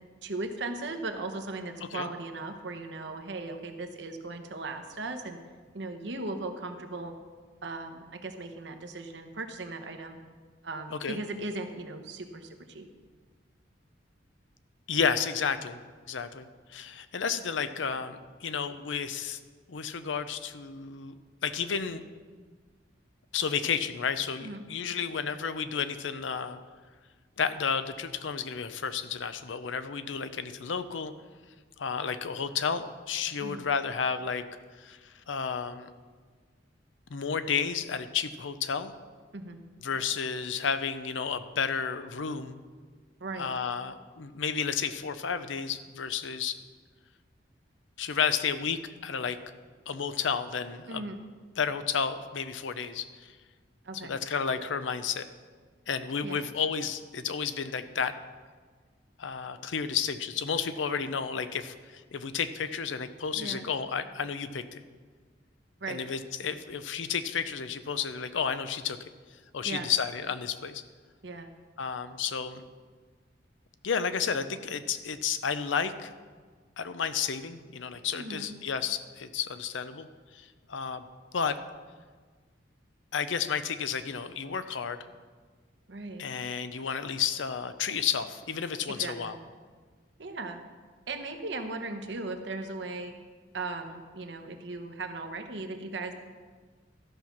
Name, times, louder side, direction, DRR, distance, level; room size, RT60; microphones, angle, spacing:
voice 1, 0.2-5.4 5.7-7.1 7.6-10.2 10.6-12.9 24.4-24.6 33.4-33.6 39.3-39.6 43.2-43.5 50.9-51.2 53.8-54.2 56.2-56.4 63.4-63.6 65.8-66.0 69.6-69.9 71.2-71.5 78.1-78.5 85.9-86.2 89.0-89.3 90.2-90.6 91.1-93.1 93.5-96.1, right 2 dB, 65° right, 6 dB, 1.0 m, -37 dB
voice 2, 14.9-15.8 16.1-19.4 19.7-21.1 21.4-22.0 23.3-26.6 27.4-31.1 31.8-34.4 34.8-35.9 37.1-38.9 39.8-42.6 43.4-46.6 48.0-49.4 49.9-51.0 51.6-53.3 54.0-55.2 55.9-58.1 59.2-64.8 65.9-69.0 69.5-70.8 71.8-72.6 73.8-76.1 76.8-80.1 80.3-81.0 81.3-81.6 83.1-85.0 86.2-89.4, left 6 dB, 85° left, 11 dB, 0.6 m, -32 dB
13.5 x 5.7 x 5.9 m, 1.5 s
head